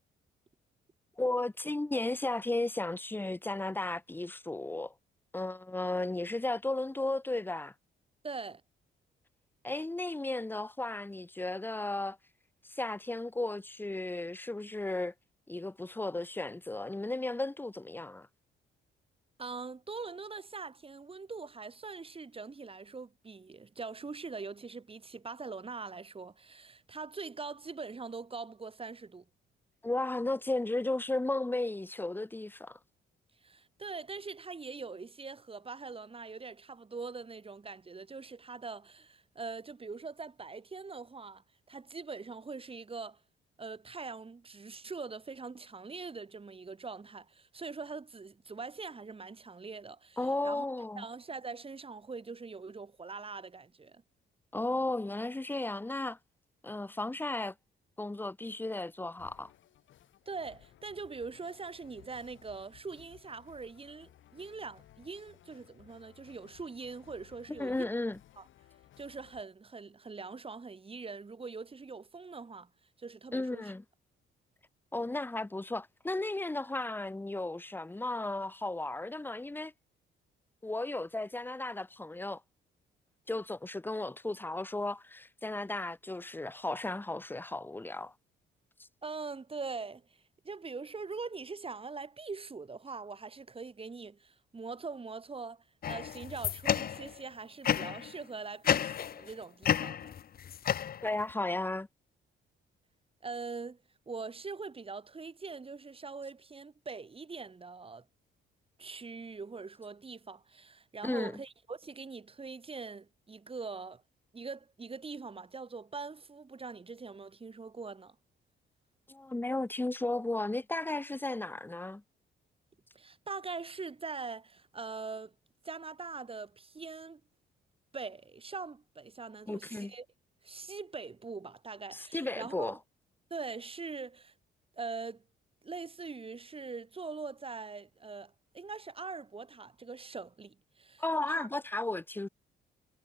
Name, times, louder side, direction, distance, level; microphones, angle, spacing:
voice 1, 1.2-4.9 5.3-7.7 9.6-12.2 12.6-15.1 15.5-18.3 29.8-32.8 50.2-51.0 54.5-56.2 56.6-57.5 58.0-59.5 67.5-68.2 73.3-73.8 74.9-79.7 80.6-82.4 83.3-88.1 101.0-101.9 111.0-111.3 119.1-122.0 129.5-129.9 131.9-132.8 141.0-142.3, left 2 dB, 10° left, 1.0 m, -34 dB
voice 2, 8.2-8.6 19.4-29.2 33.4-43.2 43.6-50.6 51.0-54.0 60.3-67.9 68.4-68.5 69.0-72.7 73.0-73.7 89.0-100.1 103.2-103.8 104.1-108.0 108.8-114.0 114.3-118.2 122.9-125.3 125.6-127.2 127.9-130.0 130.4-132.8 133.3-134.3 134.8-135.2 135.6-141.0 141.3-141.5, right 4 dB, 30° right, 3.1 m, -43 dB
sound 1, 59.2-69.4, left 12 dB, 75° left, 3.3 m, -60 dB
sound 2, 95.8-97.2 97.6-98.1 98.6-99.3 99.6-101.3, left 9 dB, 50° left, 0.8 m, -31 dB
cardioid pair, 90°, 20 cm